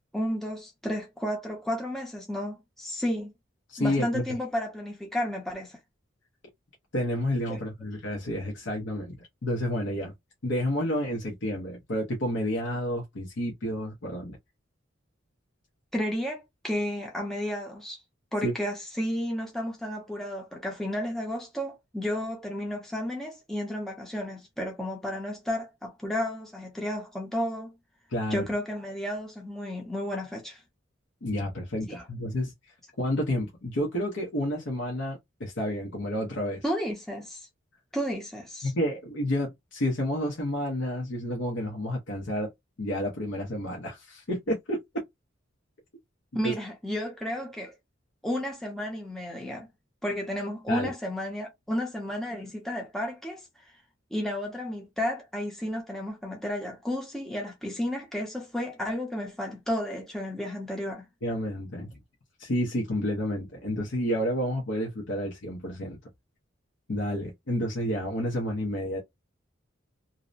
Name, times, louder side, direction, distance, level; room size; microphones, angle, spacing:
voice 1, 0.0-3.3 3.8-5.8 7.5-7.6 15.9-18.0 18.3-27.7 28.3-30.6 31.9-32.0 36.6-37.4 37.9-38.7 46.3-47.7 48.2-49.7 50.0-53.5 54.1-61.1, equal, ahead, 0.6 m, -32 dB
voice 2, 3.7-4.2 6.9-10.1 10.4-14.4 18.4-18.5 28.1-28.5 31.2-32.5 33.0-36.6 38.6-42.5 42.8-45.0 46.4-46.5 50.7-50.9 61.2-61.9 62.4-66.0 66.9-69.0, equal, 65° left, 0.7 m, -30 dB
2.7 x 2.0 x 2.4 m
head